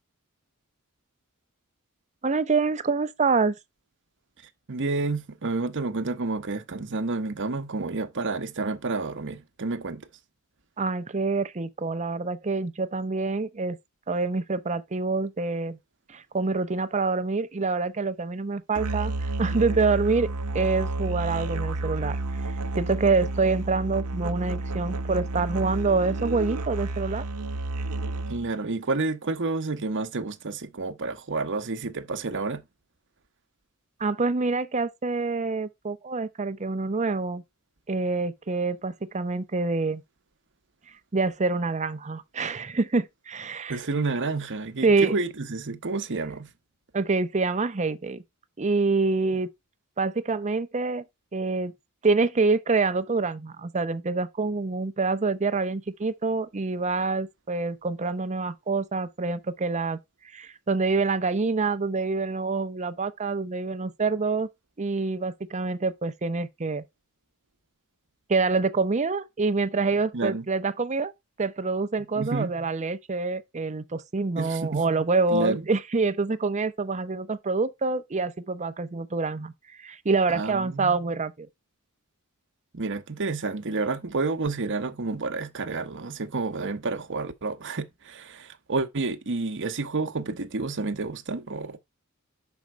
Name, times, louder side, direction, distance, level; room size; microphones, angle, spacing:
voice 1, 2.2-3.5 10.8-13.8 14.1-15.8 16.1-19.1 19.4-20.3 20.5-22.2 22.8-27.2 34.0-37.4 37.9-40.0 41.1-43.8 44.8-45.2 46.9-48.2 48.6-49.5 50.0-51.0 51.3-51.7 52.0-60.0 60.3-64.5 64.8-66.8 68.3-71.1 71.4-79.5 79.8-81.5, right 4 dB, 30° right, 0.6 m, -26 dB
voice 2, 4.7-10.1 28.3-32.6 43.7-46.5 70.1-70.5 72.1-72.5 74.4-74.9 75.3-75.6 80.3-81.0 82.7-91.8, right 3 dB, 55° right, 0.9 m, -30 dB
Musical instrument, 18.8-28.5, right 2 dB, 90° right, 0.7 m, -30 dB
6.3 x 5.3 x 4.5 m
head